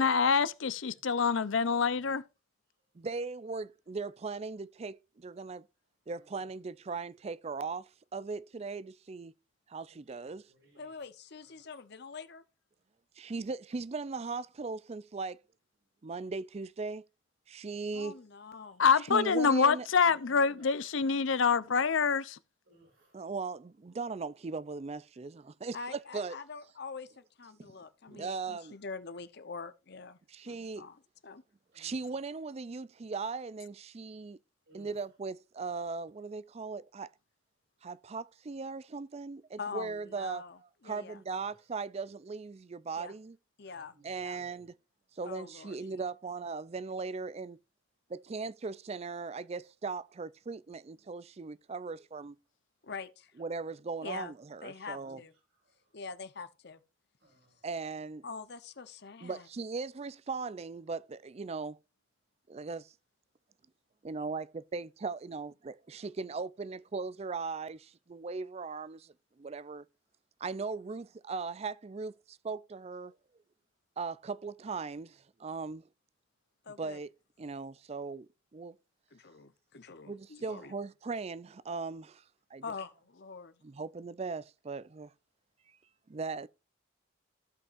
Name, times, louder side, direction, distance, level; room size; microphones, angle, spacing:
voice 1, 0.0-2.2 18.8-22.4, left 5 dB, 85° left, 0.7 m, -26 dB
voice 2, 1.8-2.1 6.1-6.4 10.2-10.9 11.5-11.6 17.7-17.9 19.5-19.7 20.0-20.7 22.7-23.2 31.7-32.0 34.7-34.9 41.4-41.5 43.6-44.7 54.9-55.3 55.6-55.9 57.2-57.6, right 2 dB, 70° right, 5.3 m, -60 dB
voice 3, 3.0-5.6 6.1-9.3 9.7-10.4 13.2-15.4 16.0-17.0 17.5-18.1 19.1-19.9 23.1-26.4 27.6-27.7 28.1-28.7 30.3-30.9 31.8-34.4 34.7-37.1 37.8-40.4 40.8-43.4 44.0-44.7 45.2-47.6 48.1-52.4 53.4-55.2 57.6-58.2 59.2-61.8 62.5-62.9 64.0-64.5 64.7-69.8 70.4-73.1 74.0-75.8 76.8-77.1 77.4-78.3 78.5-78.8 80.1-82.2 82.5-82.6 83.6-85.1 86.1-86.5, right 4 dB, 35° right, 0.4 m, -38 dB
voice 4, 10.7-12.4 17.9-18.8 25.7-30.2 30.4-31.4 39.6-41.2 43.0-43.1 43.6-44.4 45.2-45.8 52.8-53.3 54.0-54.3 54.6-55.3 55.9-56.8 58.2-59.5 76.6-77.0 79.1-80.7 82.6-83.5, left 4 dB, 60° left, 0.9 m, -44 dB
15.5 x 5.6 x 2.5 m
head